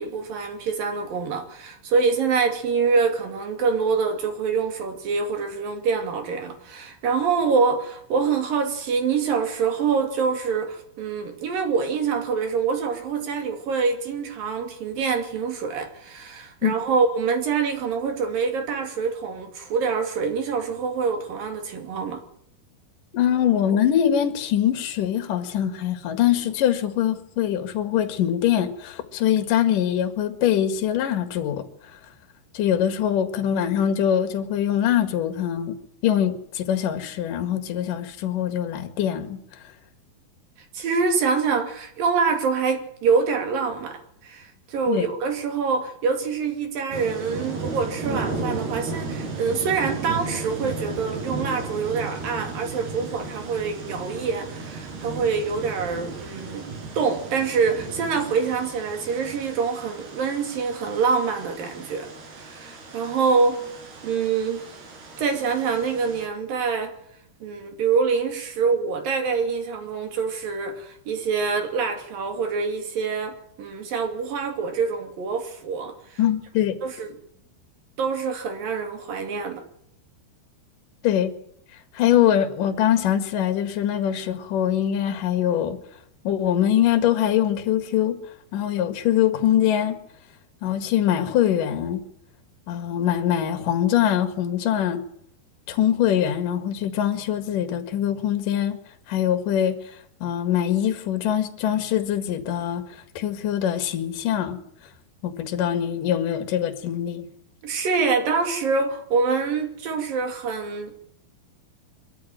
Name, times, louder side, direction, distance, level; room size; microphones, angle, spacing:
voice 1, 0.0-22.2 40.7-56.7 57.0-62.1 62.4-63.7 64.0-64.7 65.2-67.0 67.4-76.2 76.8-77.1 78.0-79.6 107.6-111.0, right 5 dB, 65° right, 4.2 m, -25 dB
voice 2, 23.1-31.6 32.5-35.8 36.0-39.4 44.9-45.1 76.2-76.7 81.0-81.3 81.9-85.8 86.2-88.2 88.5-90.0 90.6-92.0 92.7-95.0 95.7-98.8 99.1-99.8 100.2-102.8 103.1-104.6 105.2-107.3, left 10 dB, 60° left, 3.2 m, -23 dB
sound 1, 46.9-66.3, right 3 dB, 80° right, 6.5 m, -35 dB
23.5 x 13.5 x 9.0 m
omnidirectional pair, 4.6 m